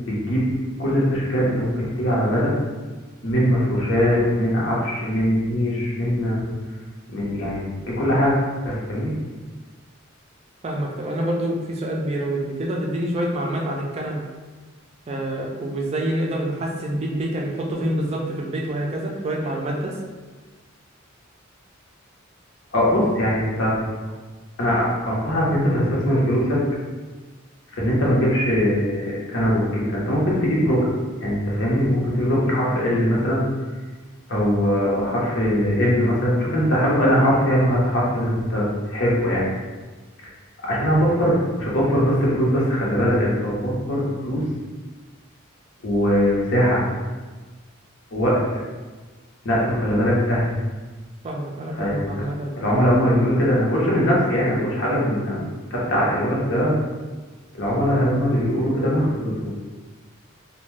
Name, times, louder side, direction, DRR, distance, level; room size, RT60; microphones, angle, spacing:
voice 1, 0.1-0.4 0.8-2.5 3.2-6.4 7.1-8.3 8.6-9.1 22.7-23.8 24.6-26.6 27.8-33.4 34.3-38.6 38.9-39.5 40.7-44.4 45.8-46.8 48.1-48.4 49.4-50.4 51.8-52.3 52.6-55.4 55.7-56.7 57.5-59.5, equal, 65° left, -5 dB, 0.8 m, -21 dB
voice 2, 10.6-14.2 15.1-20.0 51.2-52.5, right 1 dB, 30° right, -1 dB, 0.4 m, -27 dB
2.6 x 2.2 x 3.1 m, 1.3 s
head